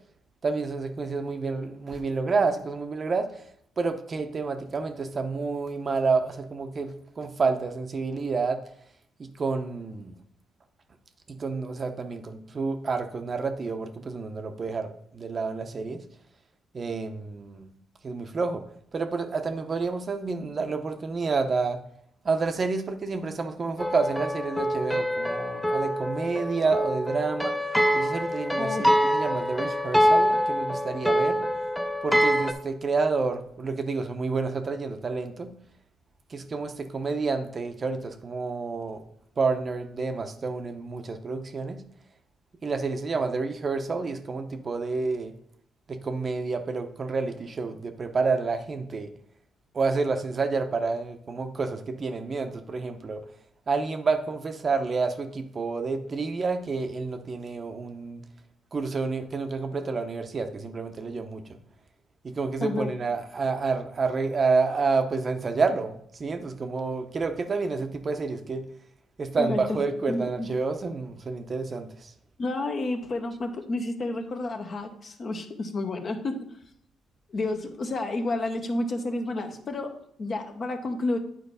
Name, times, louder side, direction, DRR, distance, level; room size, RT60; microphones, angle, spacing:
voice 1, 0.4-3.4 3.8-8.6 9.2-10.2 11.3-16.0 16.7-17.7 18.0-18.6 18.9-21.8 22.2-27.5 27.9-31.4 32.0-35.5 36.3-39.0 39.4-41.8 42.6-45.3 45.9-49.1 49.7-53.2 53.7-58.2 58.7-61.6 62.2-68.6 69.2-72.1, right 4 dB, 40° right, 7 dB, 0.7 m, -29 dB
sound 1, 23.8-32.5, equal, 5° left, 0.6 m, -25 dB
voice 2, 28.6-28.9 62.6-62.9 69.4-69.6 70.1-70.5 72.4-76.4 77.3-81.2, left 2 dB, 45° left, 5 dB, 1.0 m, -30 dB
8.8 x 4.5 x 4.0 m, 0.70 s
cardioid pair, 90°, 0 cm